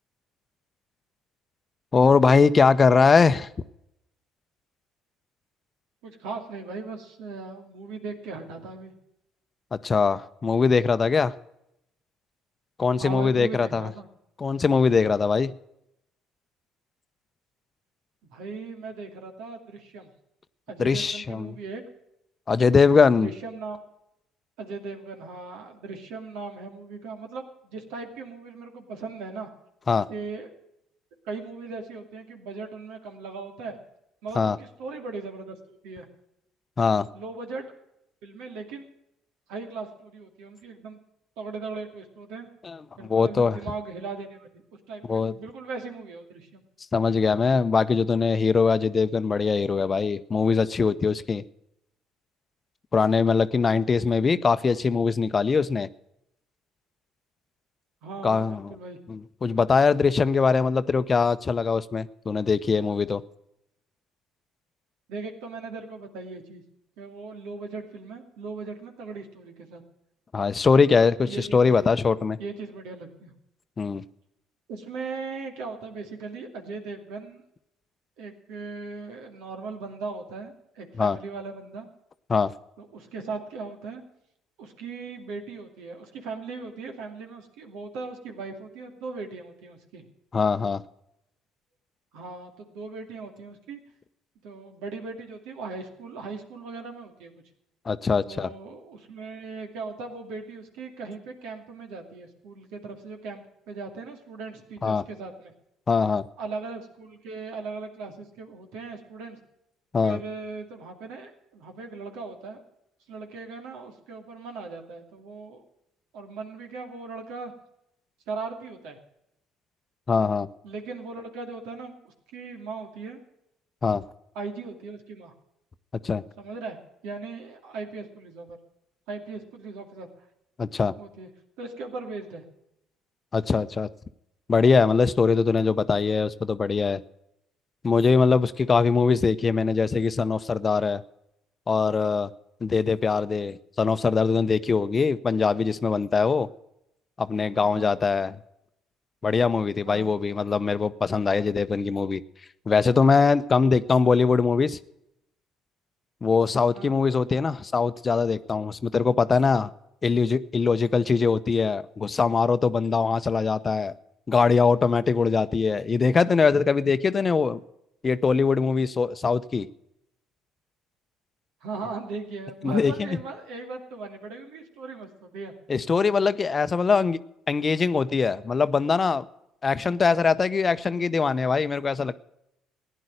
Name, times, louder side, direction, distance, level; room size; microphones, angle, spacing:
voice 1, 1.9-3.5 9.8-11.3 12.8-13.9 14.4-15.5 20.8-21.5 22.5-23.3 29.9-30.1 34.4-34.6 36.8-37.1 42.6-42.8 43.1-43.6 45.1-45.3 46.9-51.4 52.9-55.9 58.2-58.7 59.1-63.2 70.3-72.4 73.8-74.0 81.0-81.2 82.3-82.5 90.3-90.8 97.9-98.5 104.8-105.0 105.9-106.2 109.9-110.2 120.1-120.5 123.8-124.0 126.0-126.2 130.6-130.9 133.3-133.9 134.5-137.0 137.8-141.0 141.7-142.3 142.6-146.5 147.2-148.3 149.2-152.2 152.7-154.8 156.2-159.7 160.0-163.9 164.3-167.6 168.0-169.7 172.6-172.9 175.7-177.2 177.5-179.2 179.6-182.2, left 5 dB, 35° left, 0.8 m, -22 dB
voice 2, 6.0-8.9 13.0-14.1 18.3-20.1 20.7-21.8 23.1-23.8 24.6-29.5 30.1-30.5 31.2-33.8 34.2-36.0 37.1-37.7 38.2-38.9 39.5-41.0 41.4-42.5 43.0-44.6 44.9-46.6 58.0-59.0 65.1-66.6 67.0-69.8 70.9-71.8 72.4-73.3 74.7-77.4 78.2-81.9 82.8-84.0 84.6-90.0 92.1-93.8 94.4-97.3 98.3-105.5 106.4-109.4 110.0-112.6 113.1-115.6 116.1-117.5 118.3-119.0 120.6-123.2 124.3-125.3 126.4-126.8 127.0-128.6 129.1-130.1 131.0-131.3 131.6-132.4 147.5-147.9 149.8-150.2 156.7-157.0 171.6-175.5, right 4 dB, 75° right, 2.5 m, -38 dB
15.5 x 10.0 x 6.5 m
hypercardioid pair, 65°, 0 cm